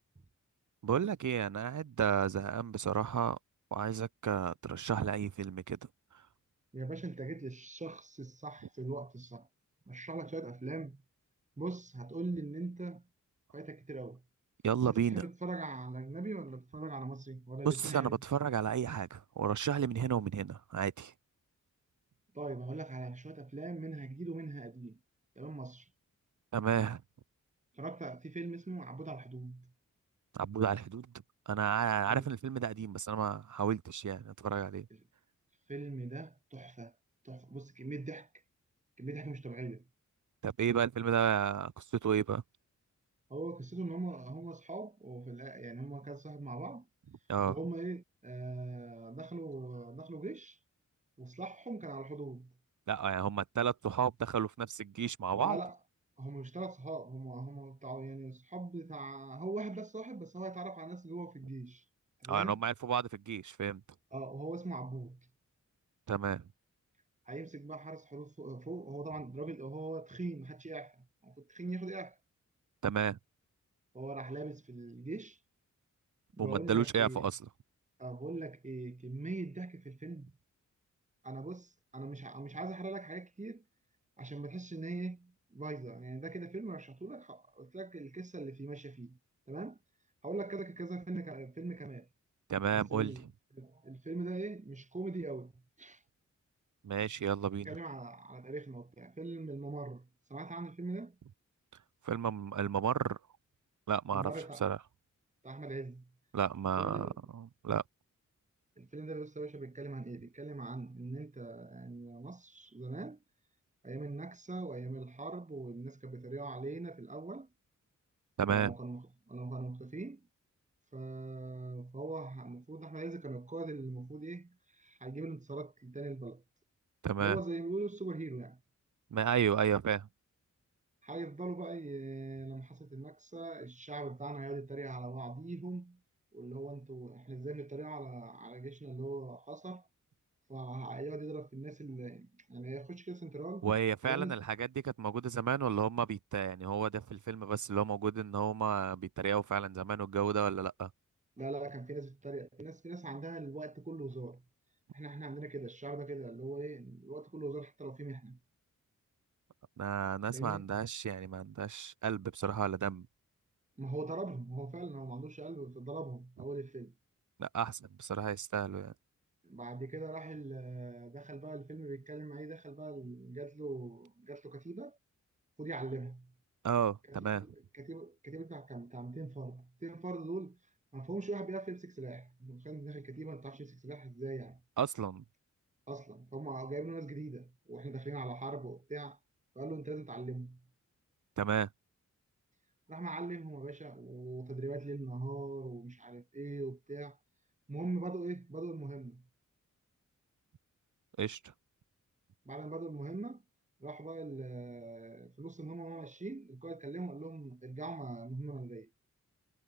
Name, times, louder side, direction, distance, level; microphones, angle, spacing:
voice 1, 0.8-3.4 3.7-5.8 14.6-15.2 17.6-21.1 26.5-27.0 30.3-31.1 31.5-34.9 40.4-42.4 47.3-47.6 52.9-55.6 62.3-63.8 66.1-66.4 72.8-73.2 76.4-77.4 92.5-93.1 96.8-97.7 102.0-103.2 103.9-104.3 104.6-104.8 106.3-107.8 118.4-118.7 127.0-127.4 129.1-130.1 143.6-150.9 159.8-163.1 167.4-168.9 176.6-177.4 184.8-185.2 191.4-191.7 201.2-201.4, right 8 dB, 75° right, 1.2 m, -32 dB
voice 2, 6.7-9.5 9.9-11.0 11.6-13.1 13.5-14.2 14.9-18.2 22.3-25.0 25.4-25.9 27.7-29.7 32.1-32.3 35.7-36.9 37.2-38.3 39.0-39.9 43.3-46.9 47.5-50.6 51.2-52.5 55.4-55.8 56.2-61.8 62.2-62.6 64.1-65.2 67.3-72.2 73.9-75.4 76.3-77.3 78.0-80.3 81.2-83.6 84.2-89.2 89.5-89.8 90.2-92.1 92.7-93.3 93.5-96.0 97.6-101.2 104.1-104.6 105.4-106.1 106.8-107.2 108.8-113.2 113.8-117.5 118.5-120.3 120.9-126.4 127.2-128.6 131.0-136.0 136.3-139.9 140.5-143.7 144.0-144.4 151.4-154.4 154.9-158.4 160.3-160.7 163.8-166.9 169.4-175.0 175.6-176.3 177.1-180.6 180.9-184.6 185.9-189.2 189.6-190.6 192.9-197.2 197.7-199.2 202.5-203.4 203.8-208.9, right 3 dB, 25° right, 4.2 m, -42 dB
wide cardioid pair, 145°, 31 cm